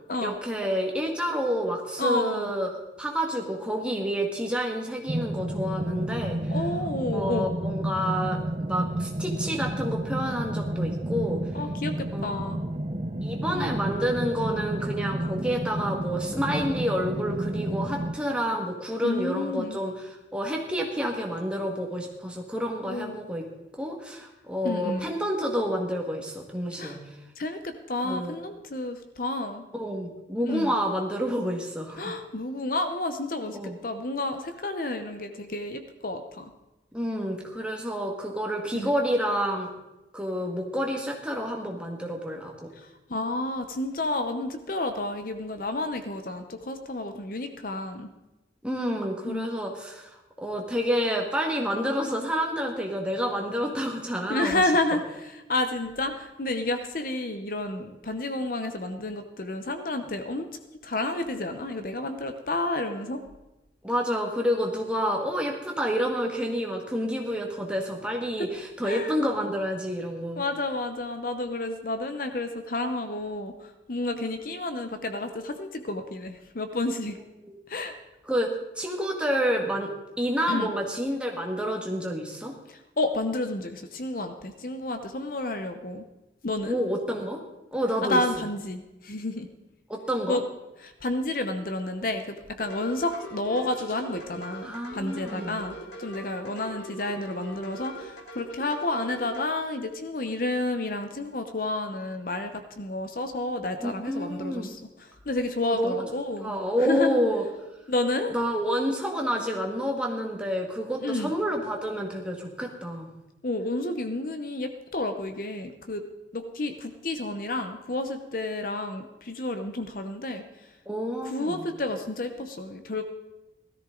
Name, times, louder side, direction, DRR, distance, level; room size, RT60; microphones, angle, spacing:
voice 1, 0.2-6.4 7.1-11.4 12.1-12.3 13.2-19.9 20.3-23.4 23.8-27.0 28.0-28.3 29.7-32.1 33.5-33.8 36.9-39.7 40.1-42.7 48.6-54.6 63.8-70.4 77.5-77.6 78.3-78.5 78.8-82.6 86.7-87.4 87.7-88.2 89.9-90.4 94.6-95.6 103.8-104.7 105.6-105.9 106.4-107.4 108.3-113.1 120.9-121.7, equal, 5° right, 1 dB, 1.7 m, -29 dB
voice 2, 2.0-2.5 6.5-7.5 11.5-12.6 13.5-13.7 19.0-19.8 22.8-23.2 24.6-25.1 26.8-27.0 27.4-29.7 30.4-30.7 32.0-36.5 38.7-38.9 42.8-48.1 49.3-49.5 54.3-60.5 60.8-63.2 68.4-68.5 68.8-69.1 70.3-77.2 77.7-77.9 80.5-80.7 82.7-86.1 86.4-86.8 88.0-89.5 90.3-90.4 90.8-106.5 106.8-107.2 107.9-108.3 111.0-111.4 113.4-116.0 116.3-120.4 121.2-123.0, left 2 dB, 50° left, 8 dB, 0.9 m, -30 dB
sound 1, 5.1-18.1, right 1 dB, 35° right, 0.9 m, -31 dB
sound 2, 92.6-99.5, equal, 80° left, 3.1 m, -42 dB
17.0 x 13.5 x 3.9 m, 1.0 s
head